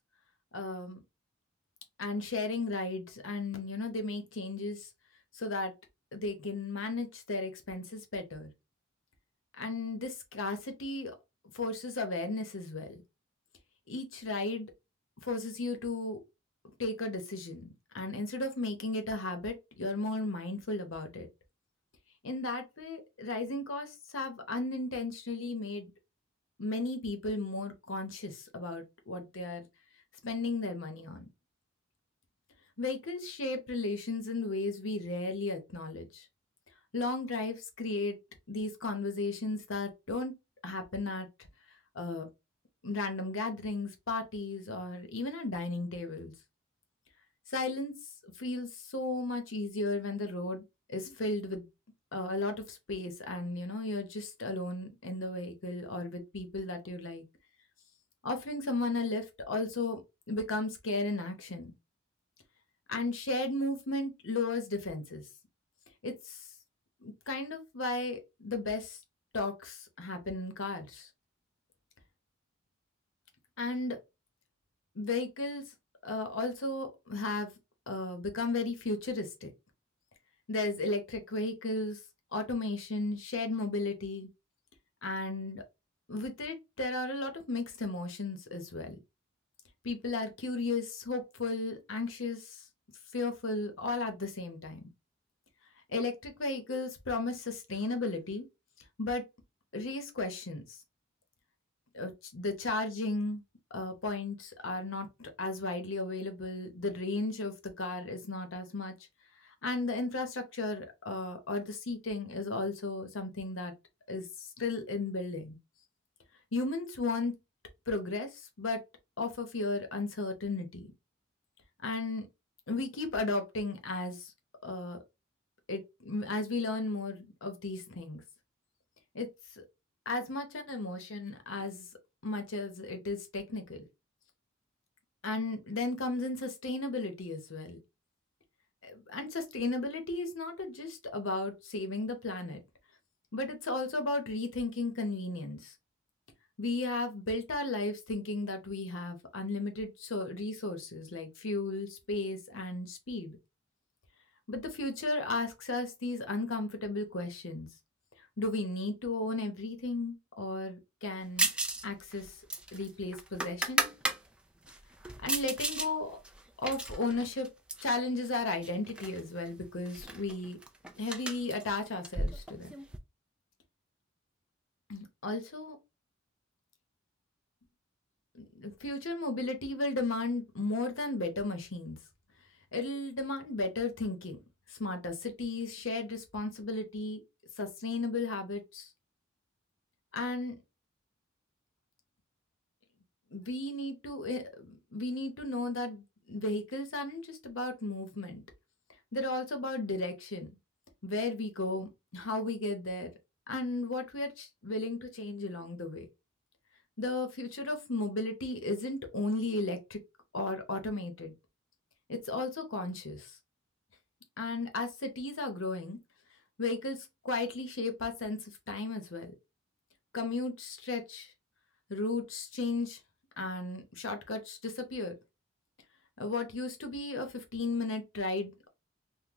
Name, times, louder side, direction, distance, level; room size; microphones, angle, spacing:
voice 1, 0.5-1.0 2.0-4.9 5.3-5.7 6.1-8.5 9.6-11.1 11.5-13.0 13.9-14.7 15.2-16.2 16.8-21.3 22.2-25.9 26.6-29.7 30.2-31.3 32.8-36.3 36.9-38.2 38.5-40.3 40.6-41.3 41.9-42.3 42.8-46.3 47.5-47.9 48.2-50.6 50.9-51.7 52.1-57.2 58.2-60.0 60.3-61.7 62.9-65.2 66.0-66.5 67.0-69.0 69.3-71.1 73.6-74.0 74.9-75.6 76.0-77.5 77.9-79.5 80.5-82.0 82.3-84.3 85.0-85.6 86.1-89.0 89.8-92.6 93.1-94.8 95.9-98.5 99.0-99.2 99.7-100.8 101.9-103.4 103.7-108.9 109.4-113.7 114.1-115.6 116.5-117.4 117.9-118.8 119.2-120.9 121.8-122.3 122.7-124.3 124.6-125.0 125.7-128.2 129.1-129.3 129.6-129.7 130.1-131.9 132.2-133.8 135.2-137.8 138.8-142.6 143.3-145.7 146.6-153.4 154.5-157.7 158.4-161.5 161.8-162.4 162.7-163.9 165.2-166.2 166.6-167.5 167.8-170.6 171.0-172.7 174.9-175.8 178.3-182.0 182.7-184.4 184.7-187.2 187.6-188.9 190.1-190.6 193.3-198.4 199.1-200.5 201.0-203.1 203.5-206.0 207.0-210.0 210.3-211.3 212.1-213.4 214.4-216.0 216.6-219.3 220.1-221.3 221.9-223.0 223.4-225.1 226.2-228.7, left 2 dB, 90° left, 0.9 m, -35 dB
sound 1, 161.4-161.8 162.1-164.2 164.7-165.9 166.2-167.9 168.6-169.2 169.5-169.6 169.9-173.0, right 2 dB, 5° right, 0.3 m, -34 dB
3.7 x 2.2 x 2.9 m
head